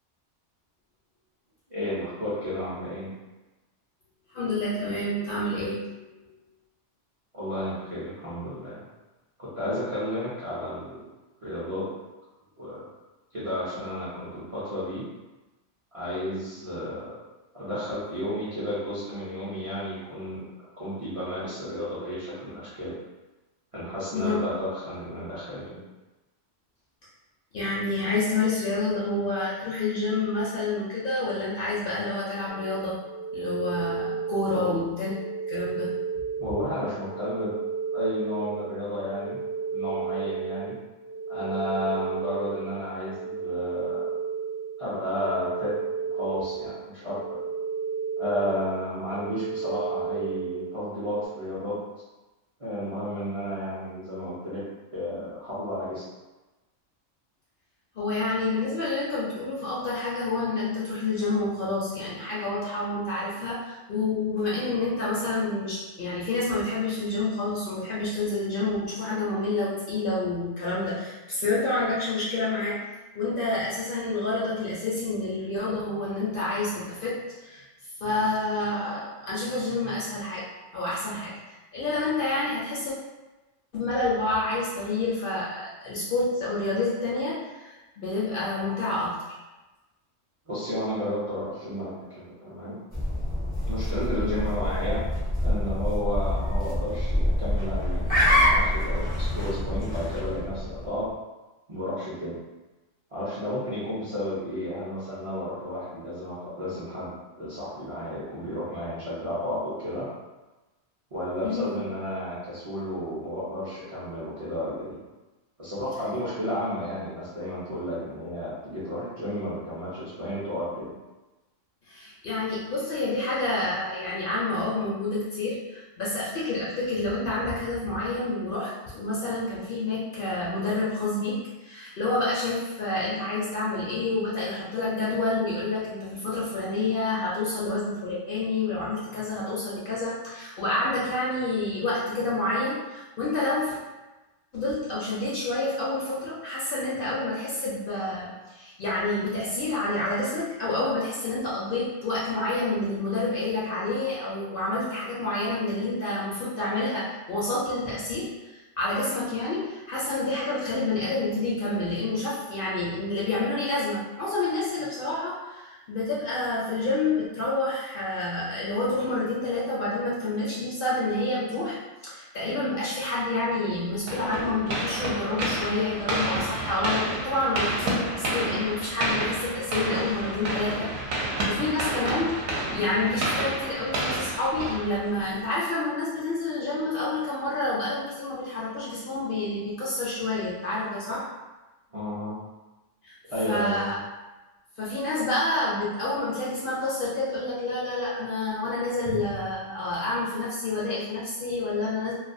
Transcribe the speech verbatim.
ايه الاخبار كده؟ عامله ايه؟ الحمد لله تمام، انت عامل ايه؟ والله انا بخير الحمد لله. كنت عايز اكلمك على الرياضات وكده، عشان انا كنت الفتره دي عايز آه، ادخل في يومي كده جزء من يومي، يعني يكون اكون فيه بمارس الرياضه باي شكل من الاشكال. انا حاسس ان انا مم. بدات اتخن اليومين الاخرانيين. يعني عايز تمارس رياضة اللي هو تروح الجيم مثلا وكده، ولا انت عايز بقى اللي هو تلعب رياضة اللي هو كورة وال... وتنس الكلام ده؟ والله انا مش مهتم باي نوع من الرياضه، يعني نوع معين يعني. انا مجرد ان انا عايز آه، ابقى فت وخلاص، يعني مش اكتر. آه ما عنديش بصراحة أي تفضيلات في الرياضات. آه، المهم إن أنا يعني زي ما قلت لك آه، أحافظ على جسمي. هو يعني بالنسبة للي انت بتقوله، فأفضل حاجة هو ان انت تروح للجيم وخلاص، يعني حاجة واضحة وانت عارفها. وبما ان ان انت مثلا مش يعني في ناس ما بتحبش الجيم خالص وما بتحبش تنزل الجيم وبتشوفه حاجة مملة وتقيلة والكلام ده، بس لو انت ما عندكش مشكلة معاه وانت اساسا غرضك الاساسي من الرياضة هو ان انت عايز تبقى فت، فانا شايفة الجيم اسهل حاجة او احسن حاجة. الا لو انت يعني هتحس بملل وعايز تغيير، فالسبورت او الرياضات التانية بتبقى ممتعة أكتر. بصي، وأنا جربت أروح الجيم قبل كده، تمام. مشكلة الجيم معايا إن هو ما بقدرش أكمل عليه، يعني آخري بروح أسبوع أسبوعين بعد كده بلاقي نفسي قطعت، ما بروحش تاني. معرفش ده ممكن يكون بسبب إيه. هل مثلا أنا بروح لوحدي، لازم أخ... لازم حد صاحبي معايا يكون بيروح معايا نشجع بعض وكده، ولا بسبب إن أنا كسول وما بقدرش أكمل وكده، ولا إيه؟ بس اتوقع دي مشكله عامه، يعني الناس دايما تقول لك ان هي تيجي تروح الجيم ما بتكملش اسبوعين وتقعد تاني. يعني بص، هي دي حاجة يعني عامة اه موجودة كتير. بس افتكر افتكر لو انت عندك هدف معين ورحت ومثلا كان في هناك مدرب خاص بيك، اللي هو بقى شايف انت عايز تعمل ايه وبدأ يحط لك جدول ويقول لك انت في الفترة الفلانية هتوصل لوزن فلاني، ولو عملت كذا هتوصل لكذا، وبقى عندك يعني وقت كده معين. وانت لو فضلت او شديت شويه في اول فتره، حاسه ان انت اول ما تحس ب يعني بتاثير على على جسمك، او اول ما تحس ان انت قضيت وقت معين من اللي المدرب قايل لك عليه او عملت حاجات معينه من اللي انت المفروض تعملها ووصلت للتاثير على جسمك، يعني حاسه ان دي حاجه بتخلي البني ادم يبتدي يكمل، لانه شاف يعني ان اللي بيعمله ليه لازمه. معظم الناس اللي بصراحه بتبقى في الجيم بتروح آه، اللي هو تروح مرتين ثلاثه وبعدين ما تكملش، دي بسبب ان هي بتروح تقريبا مبقاش في حد يعني مسؤول عنهم، بيخشوا يجربوا شويه يجربوا على صح او غلط. طبعا بيحسوا بالتاثير لان مفيش حد بيحس بتاثير من اول مرتين ثلاثه. وفي ناس كمان يعني بتشوف كده كتير قوي في ناس اصحابي، إن لما انت عارف لما الناس بتنزل الجيم في اول كام مره لو بقالهم كتير ما بيتحركوش جسمهم بي... بيكسر شويه، انت عارف ده صح؟ اها. ف ايوه ايوه. ففي ناس بقى بت... اول ما بتلاقي جسمها اتكسر كده تقول لك لا لا لا، انا وانا نازل آه، اعمل في نفسي وادائي في نفسي، ولا انا نازل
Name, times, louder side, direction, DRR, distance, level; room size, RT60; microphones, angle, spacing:
voice 1, 1.7-3.1 7.3-8.8 9.4-11.1 11.4-11.9 12.6-12.9 13.3-15.0 15.9-17.2 17.5-20.5 20.8-23.0 23.7-25.8 34.5-34.8 36.4-37.5 37.9-39.4 39.7-40.7 41.3-44.2 44.8-45.8 46.1-47.4 48.2-51.8 52.6-54.6 54.9-56.1 90.5-92.8 93.7-95.1 95.4-101.1 101.7-102.4 103.1-110.1 111.1-115.0 115.6-120.9 191.9-192.4 193.3-193.8, left 1 dB, 40° right, -10 dB, 0.5 m, -32 dB
voice 2, 4.3-6.1 24.1-24.4 27.5-33.0 33.3-35.2 35.5-36.4 58.0-72.8 73.1-77.6 78.0-80.4 80.7-82.9 83.7-89.2 94.1-94.4 111.4-111.7 121.9-143.8 144.5-171.8 172.0-191.3 193.0-193.1 193.4-194.0 194.8-202.1, left 2 dB, 60° left, -7 dB, 0.6 m, -28 dB
sound 1, 32.5-51.3, right 6 dB, 85° left, 1.0 m, -33 dB
sound 2, 92.9-101.0, left 1 dB, 15° left, 0.3 m, -26 dB
sound 3, 174.1-185.4, right 1 dB, 70° right, 0.8 m, -30 dB
2.3 x 2.2 x 2.5 m, 1.1 s
omnidirectional pair, 1.2 m